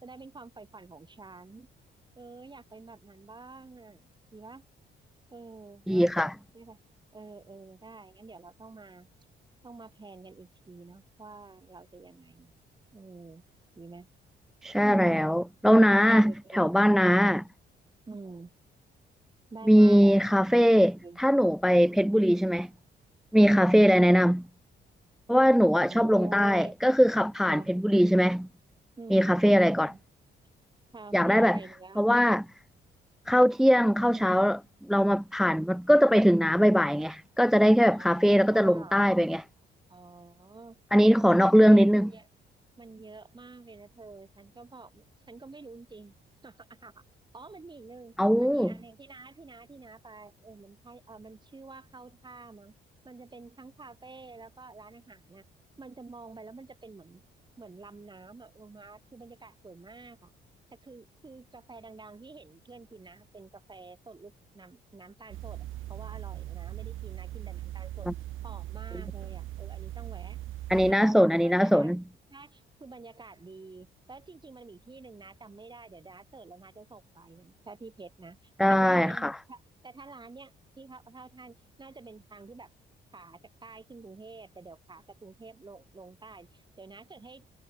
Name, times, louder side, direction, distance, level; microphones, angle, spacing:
voice 1, 0.0-1.7 2.2-4.6 5.3-6.1 6.5-6.8 7.1-9.1 9.6-12.5 12.9-13.4 13.8-14.1 14.8-15.5 16.0-16.8 18.1-18.5 19.5-21.2 23.3-23.7 25.9-26.8 27.5-27.7 29.0-29.3 29.7-30.0 30.9-32.1 34.1-34.5 37.9-39.0 39.9-40.8 41.1-42.3 42.8-46.1 46.4-46.9 47.3-52.7 53.0-55.4 55.8-57.2 57.6-60.3 60.8-68.1 68.4-70.4 70.7-72.0 72.3-82.7 83.1-87.4, right 3 dB, 20° right, 2.3 m, -48 dB
voice 2, 5.9-6.3 14.6-17.4 19.7-22.7 23.3-24.4 25.3-28.5 29.1-29.9 31.1-31.6 32.0-32.4 33.3-34.6 34.9-39.4 40.9-42.1 48.2-48.7 70.7-72.0 78.6-79.4, equal, ahead, 0.3 m, -21 dB
sound 1, 65.3-70.9, right 15 dB, 80° right, 1.3 m, -39 dB
cardioid pair, 90°, 20 cm